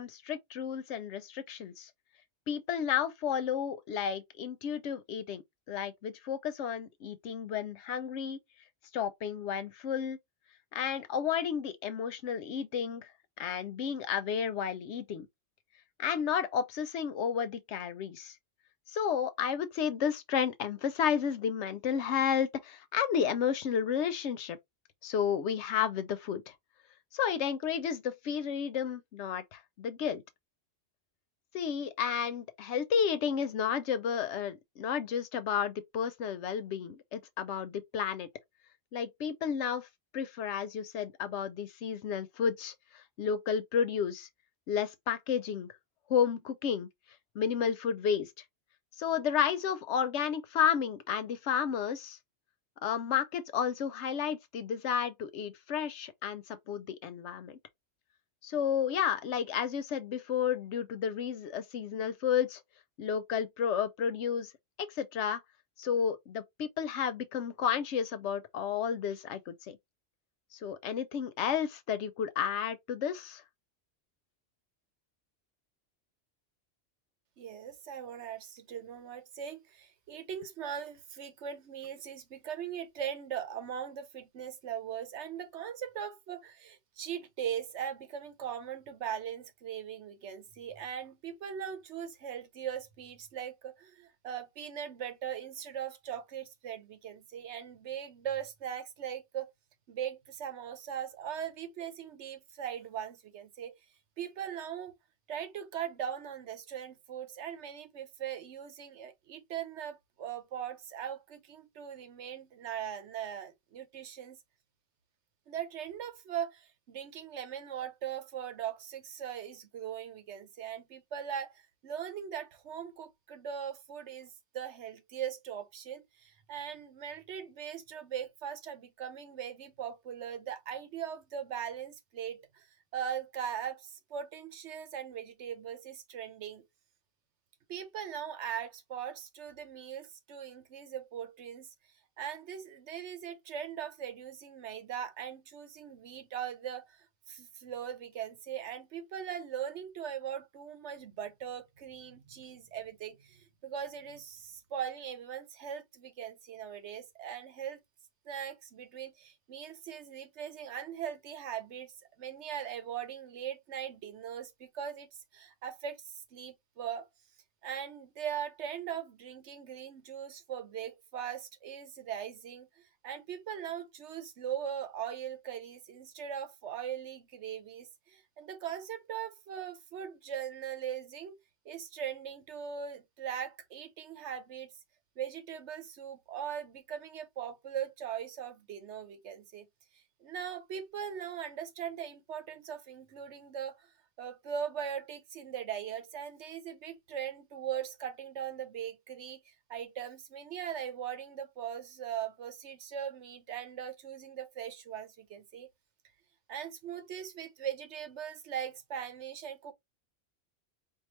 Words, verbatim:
strict rules and restrictions. People now follow like intuitive eating, like which focus on eating when hungry, stopping when full, and avoiding the emotional eating and being aware while eating and not obsessing over the calories. So, I would say this trend emphasizes the mental health and the emotional relationship so we have with the food. So, it encourages the freedom, not the guilt. See, and healthy eating is not, jab- uh, not just about the personal well being, it's about the planet. Like people now f- prefer, as you said, about the seasonal foods, local produce, less packaging, home cooking, minimal food waste. So, the rise of organic farming and the farmers uh, markets also highlights the desire to eat fresh and support the environment. So yeah, like as you said before, due to the reas uh, seasonal foods, local pro- uh, produce, et cetera. So the people have become conscious about all this, I could say. So anything else that you could add to this? Yes, I want to add Situl Mohammed saying eating small, frequent meals is becoming a trend uh, among the fitness lovers, and the concept of uh, cheat days are becoming common to balance craving, we can see. And people now choose healthier sweets like uh, uh, peanut butter instead of chocolate spread, we can say, and baked uh, snacks like uh, baked samosas or replacing deep fried ones, we can say. People now try to cut down on restaurant foods, and many prefer using uh, eaten uh, uh, pots or cooking to remain na- na- nutritious. The trend of uh, drinking lemon water for toxics uh, is growing, we can say, and people are learning that home cooked uh, food is the healthiest option, and melted based uh, breakfast are becoming very popular. The idea of the balanced plate, uh, carbs, potentials, and vegetables is trending. People now add spots to the meals to increase the proteins, and this there is a trend of reducing maida and choosing wheat or the f- flour, we can say, and people are learning to avoid too much butter, cream, cheese, everything, because it is spoiling everyone's health, we can see nowadays. And health snacks between meals is replacing unhealthy habits. Many are avoiding late night dinners because it affects sleep. Uh, and their trend of drinking green juice for breakfast is rising, and people now choose lower oil curries instead of oily gravies, and the concept of uh, food journalism is trending to track eating habits. Vegetable soup or becoming a popular choice of dinner, we can say. Now people now understand the importance of including the uh, probiotics in the diets, and there is a big trend towards cutting down the bakery items. Many are avoiding the pros, uh, processed meat and uh, choosing the fresh ones, we can say. And smoothies with vegetables like spanish and cooked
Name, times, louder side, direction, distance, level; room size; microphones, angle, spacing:
voice 1, 0.0-1.9 2.5-5.4 5.7-8.4 8.9-10.2 10.7-13.1 13.4-15.3 16.0-18.4 18.9-24.6 25.0-26.5 27.1-30.2 31.5-38.3 38.9-39.9 40.1-44.3 44.7-45.7 46.1-46.9 47.3-48.3 49.0-52.2 52.8-57.6 58.4-62.6 63.0-64.5 64.8-65.4 65.8-69.8 70.5-73.4, left 8 dB, 85° left, 1.0 m, -32 dB
voice 2, 77.4-99.5 99.9-103.8 104.2-104.9 105.3-114.4 115.5-132.7 132.9-136.6 137.7-141.7 142.2-157.8 158.3-161.9 162.2-166.0 166.3-167.1 167.6-181.4 181.6-184.7 185.2-189.7 189.9-193.9 194.2-205.7 206.5-209.7, right 9 dB, 85° right, 1.1 m, -40 dB
4.6 x 2.4 x 3.0 m
omnidirectional pair, 1.1 m